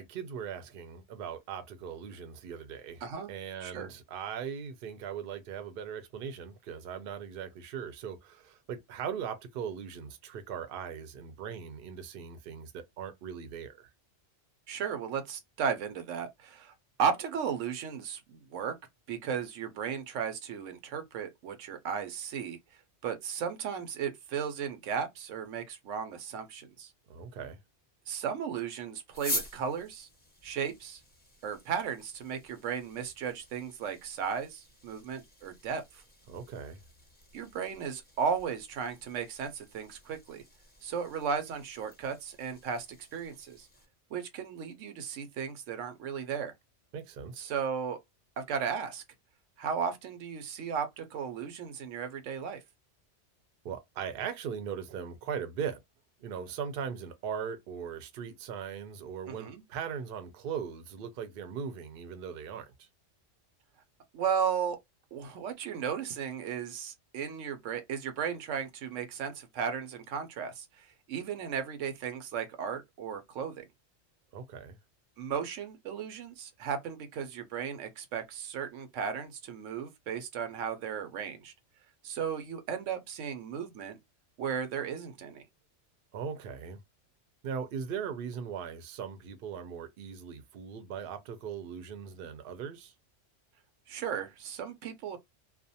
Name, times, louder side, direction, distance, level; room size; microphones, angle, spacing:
voice 1, 0.0-3.0 3.3-13.9 27.1-27.6 36.3-36.8 46.9-47.5 53.6-55.8 56.2-62.9 74.3-74.8 86.1-86.8 87.4-92.9, right 7 dB, 60° right, 0.7 m, -39 dB
voice 2, 14.7-16.7 17.0-18.7 19.1-22.6 23.0-26.9 28.1-30.1 30.4-31.0 31.4-35.8 37.3-40.4 40.8-42.9 43.1-43.7 44.1-46.5 47.4-48.0 48.4-49.0 49.6-52.6 59.3-59.6 64.1-64.8 65.1-73.6 75.2-81.5 82.0-84.0 84.4-85.4 93.9-95.2, right 7 dB, 90° right, 0.9 m, -35 dB
sound 1, 29.1-43.9, left 1 dB, 10° left, 0.6 m, -45 dB
2.4 x 2.1 x 2.6 m
omnidirectional pair, 1.3 m